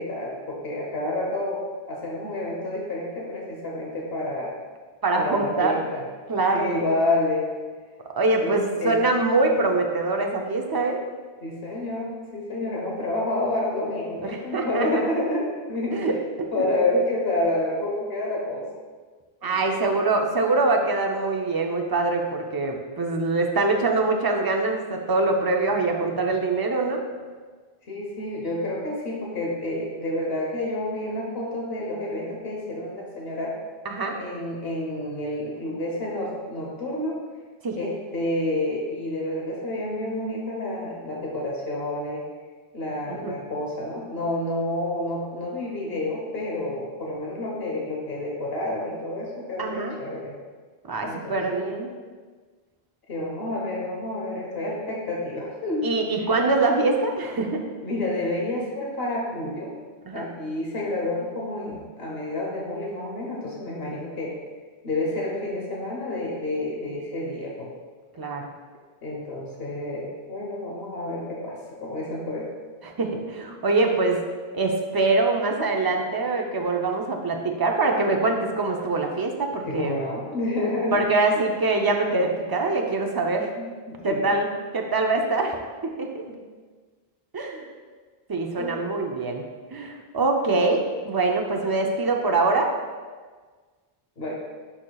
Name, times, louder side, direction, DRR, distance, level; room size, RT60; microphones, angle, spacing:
voice 1, 0.0-1.6 1.9-4.5 5.1-6.0 6.5-7.5 8.4-8.5 8.8-9.0 11.4-16.0 16.5-18.7 19.4-20.1 25.8-26.3 27.9-33.6 34.2-37.2 37.8-42.2 42.7-50.4 51.0-51.7 53.1-55.9 56.2-56.3 57.8-59.7 60.1-64.3 64.8-67.7 69.0-72.5 79.7-81.1 83.6-84.4 88.6-88.9 94.2-94.4, left 1 dB, 70° left, -3 dB, 1.3 m, -29 dB
voice 2, 5.0-5.8 6.3-6.8 8.2-11.0 14.2-14.9 15.9-16.7 19.4-27.0 33.8-34.2 37.6-37.8 43.1-43.4 49.6-49.9 50.9-51.9 55.8-57.6 60.1-60.3 68.2-68.5 72.8-74.2 74.5-80.0 80.9-83.5 84.0-84.5 84.7-85.6 85.8-86.2 87.3-87.7 88.3-89.4 89.7-92.7, right 3 dB, 30° right, 2 dB, 0.5 m, -24 dB
11.0 x 4.3 x 2.3 m, 1.5 s
omnidirectional pair, 1.1 m